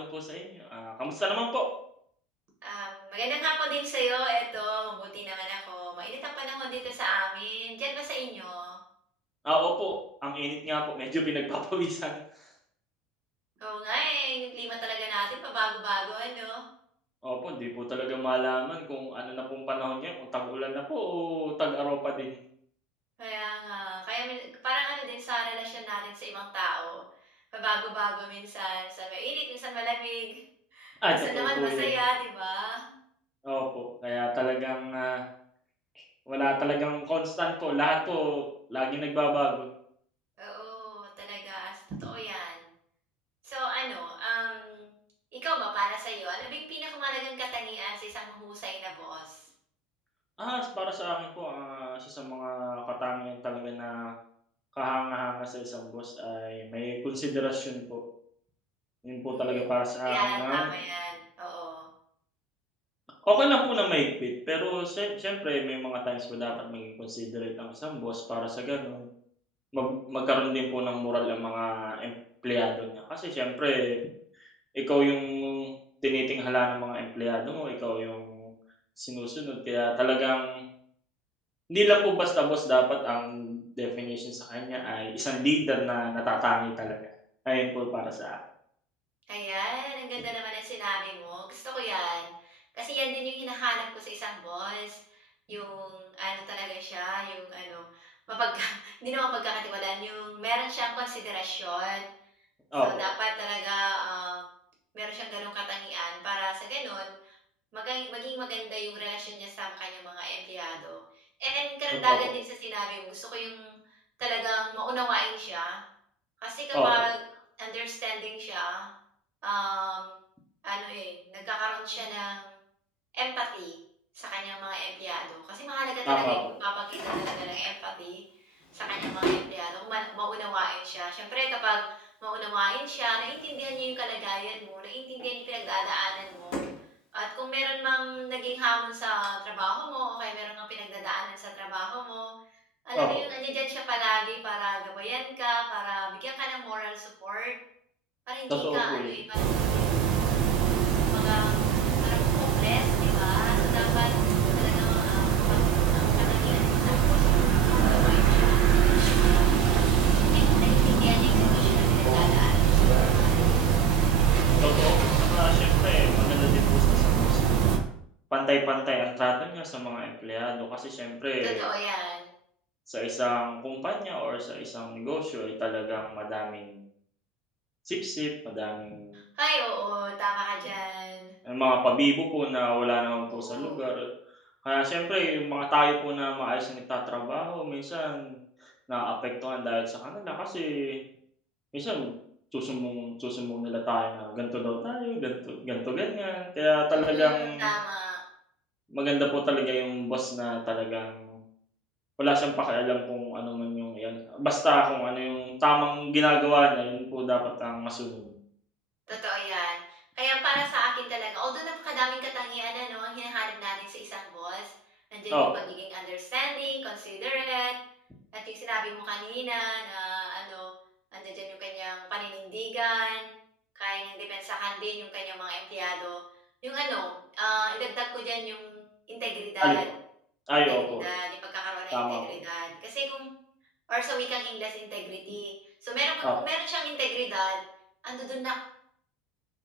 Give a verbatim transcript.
Po sa inyo, ah, kamusta naman po? Um, magandang hapon din sa'yo. Eto, mabuti naman ako. Mainit ang panahon dito sa amin. Diyan ba sa inyo? Ah, opo, ang init nga po medyo pinagpapawisan. Oo nga eh, yung klima talaga natin pabago-bago ano. Opo, hindi po talaga malaman kung ano na pong panahon ngayon, kung tag-ulan na po o tag-araw pa din. Kaya nga, kaya min parang ano din sa relasyon natin sa ibang tao, pabago-bago minsan, minsan mainit, minsan malamig, Ay, minsan totoo naman po 'yun. masaya, 'di ba? Opo, kaya talagang, ah, wala talagang constant po, lahat po laging nagbabago. Oo, talaga, totoo 'yan. So ano, um, ikaw ba para sa'yo, ano ba yung pinakamahalagang katangian sa isang mahusay na boss? Ah, para sa akin po, ah, isa sa mga katangian talaga na kahanga-hanga sa isang boss ay may konsiderasyon po. 'Yun po talaga para sa akin, 'Yan, ah tama 'yan, oo. okey lang po na mahigpit, pero siye siyempre may mga times po dapat maging considerate ang isang boss para sa gano'n, mag magkaroon din po ng moral ang mga empleyado niya. Kasi siyempre ikaw yung tinitinghala ng mga empleyado mo, ikaw yung sinusunod kaya talagang hindi lang po basta boss dapat ang definition sa kanya ay isang leader na natatangi talaga. Ayun po para sa akin. Ayan, ang ganda naman ng sinabi mo, gusto ko 'yan. Kasi 'yan din yung hinahanap ko sa isang boss, yung ano talaga siya, yung ano, mapagka hindi naman pagkakatiwalaan, yung meron siyang konsiderasyon. So, Opo, dapat talaga, ah, meron siyang gano'ng katangian para sa gano'n magang maging maganda yung relasyon niya sa kanyang mga empleyado. And totoo po. karagdagan din sa sinabi mo, gusto ko yung talagang maunawain siya. Kasi Opo, kapag understanding siya, um, ano, eh, nagkakaroon siya ng empathy sa kanyang mga empleyado. Kasi mahalaga talaga tama po. yung magpapakita talaga ng empathy sa kanyang mga empleyado, kung ma maunawain siya. Siyempre kapag maunawain siya, naiintindihan niya yung kalagayan mo, naiintindihan niya yung pinagdadaanan mo, at kung meron mang naging hamon sa trabaho mo o kaya meron kang pinagdadaanan sa trabaho mo, alam mo Opo, yung nandiya-diyan siya palagi para gabayan ka, para bigyan ka ng moral support, para hindi totoo po ka ano, 'yun. eh, parang kumbaga parang hopeless, 'di ba? So, dapat talagang, ah, kapag ang katangian ng isang boss yung maunawain siya, yung naiintindihan niya yung sitwasyon na pinagdadaanan mo. Totoo po, tsaka siyempre maganda din po sa isang boss na pantay-pantay ang trato niya sa mga empleyado kasi siyempre Totoo 'yan. sa isang kumpanya or sa isang negosyo ay talagang madaming sipsip, madaming Ay, oo, tama ka diyan. ang mga pabibo po na wala naman po sa Oo. lugar. Kaya siyempre yung mga tayo po na maayos na nagtatrabaho minsan naaapektuhan dahil sa kanila kasi minsan susumbong susumbong nila tayo na ganito daw tayo, ganito ganito, ganyan. Kaya Mm, talagang tama. maganda po talaga yung boss na talagang wala siyang pakialam kung ano man yung iyan basta kung ano yung tamang ginagawa niya yun po dapat ang masunod. Totoo 'yan. Kaya para sa akin talaga, although napakadaming katangian ano, ang hinahanap natin sa isang boss, nandiyan yung Opo, pagiging understanding, considerate, at yung sinabi mo kanina na ano, nandiya-diyan yung kanyang paninindigan, kaya niyang depensahan din yung kanyang mga empleyado. Yung ano, ah, idagdag ko diyan yung alin integridad. po? Ay opo, Integridad, yung pagkakaroon ng tama po. integridad. Kasi kung or sa wikang Ingles, integrity. So meron kang kung Opo, meron siyang integridad, andudun na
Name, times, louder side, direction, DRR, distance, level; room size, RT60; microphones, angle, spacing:
voice 1, 0.0-1.7 9.4-10.0 10.2-12.2 17.2-22.4 31.0-31.9 33.4-35.2 36.0-39.7 50.4-54.1 54.8-58.0 59.0-60.7 63.3-69.1 69.7-72.1 72.4-74.0 74.4-74.5 74.7-75.7 76.0-78.5 79.0-80.6 81.7-87.0 87.5-88.4 102.7-103.0 112.1-112.2 116.7-116.9 126.1-126.4 142.9-143.1 148.5-149.1 164.6-167.8 168.3-171.7 172.9-176.8 177.9-179.2 181.4-184.1 184.6-191.0 191.7-192.1 192.5-197.7 198.9-201.4 202.2-208.3 215.3-215.5 229.6-229.8 230.5-231.1 231.9-232.2 236.2-236.3, equal, ahead, -3 dB, 0.7 m, -29 dB
voice 2, 2.6-8.8 13.6-16.6 23.2-27.0 27.5-30.4 30.7-31.0 31.2-32.9 40.4-41.7 42.0-42.6 43.4-44.9 45.4-49.4 59.3-59.6 60.0-61.9 89.3-95.0 95.5-102.1 102.8-104.4 104.9-107.4 107.7-113.8 114.2-115.8 116.4-117.2 117.6-118.9 119.4-120.1 120.6-122.5 123.1-123.8 124.1-128.2 128.7-136.6 137.1-142.3 142.8-147.5 148.3-150.1 150.7-151.5 152.0-154.1 154.6-163.9 171.4-172.3 179.1-181.3 183.3-183.8 196.9-198.2 209.1-214.7 215.1-217.7 218.4-220.7 221.1-223.3 223.7-226.2 226.6-229.8 230.7-233.3 233.9-235.5 235.8-237.6 238.0-238.5, right 2 dB, 40° right, -1 dB, 1.2 m, -33 dB
Drawer open or close, 126.7-127.8 128.6-129.5 130.6-130.7 132.5-134.0 134.3-134.7 135.2-136.9 137.3-137.4 138.1-138.2 138.5-138.6 139.2-139.3, equal, 65° left, 0.9 m, -36 dB
sound 1, 149.3-167.8, right 8 dB, 60° right, 0.4 m, -22 dB
3.6 x 2.2 x 2.7 m, 0.64 s
figure-of-eight pair, 70°, 5 cm